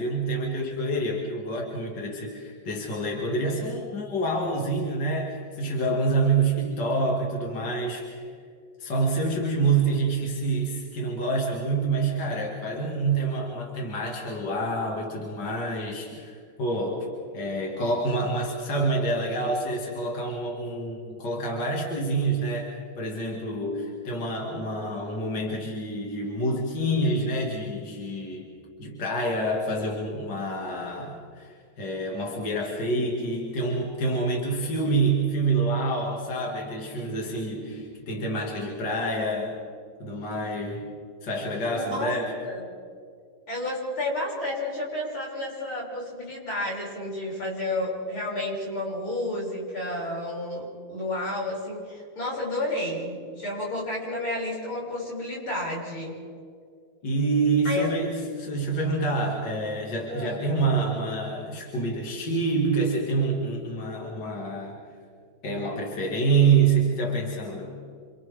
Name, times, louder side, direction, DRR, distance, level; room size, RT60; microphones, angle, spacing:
voice 1, 0.0-8.3 8.8-17.1 17.3-22.7 23.0-28.5 28.8-39.6 40.0-41.0 41.2-42.3 57.0-64.8 65.4-67.8, right 3 dB, 55° left, -2 dB, 3.0 m, -27 dB
voice 2, 41.7-42.1 42.4-42.7 43.5-56.2 57.6-57.9 60.1-60.5, left 1 dB, 85° left, -5 dB, 7.9 m, -31 dB
28.5 x 28.0 x 3.7 m, 2.3 s
omnidirectional pair, 2.2 m